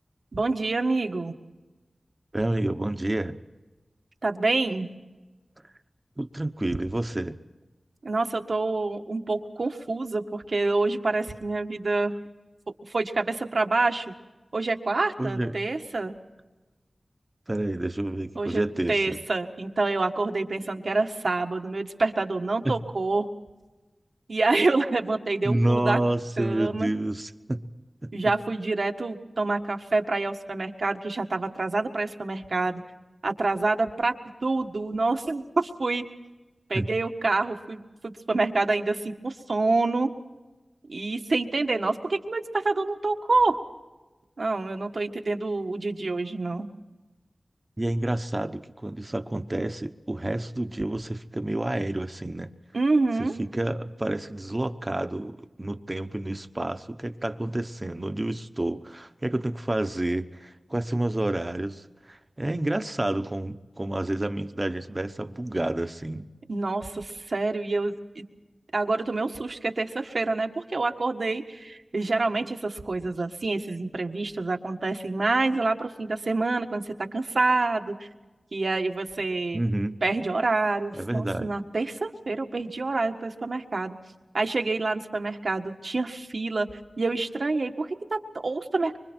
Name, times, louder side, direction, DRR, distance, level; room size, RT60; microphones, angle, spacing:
voice 1, 0.3-1.3 4.2-4.9 8.0-12.2 12.9-14.1 14.5-16.1 18.3-23.3 24.3-26.0 26.4-26.9 28.1-32.8 33.2-34.1 34.4-36.0 36.7-40.1 40.9-43.6 44.4-46.7 52.7-53.3 66.5-68.2 68.7-78.1 78.5-79.6 80.0-84.0 84.3-89.0, right 3 dB, 75° right, 4 dB, 1.6 m, -27 dB
voice 2, 2.3-3.4 6.2-7.4 15.2-15.5 17.5-19.2 22.6-22.8 25.4-27.6 28.0-28.1 36.7-36.9 47.8-52.5 53.2-66.3 79.5-80.0 80.9-81.5, right 1 dB, 30° right, 9 dB, 1.0 m, -29 dB
25.0 x 24.5 x 4.5 m, 1.1 s
wide cardioid pair, 50°, 0 cm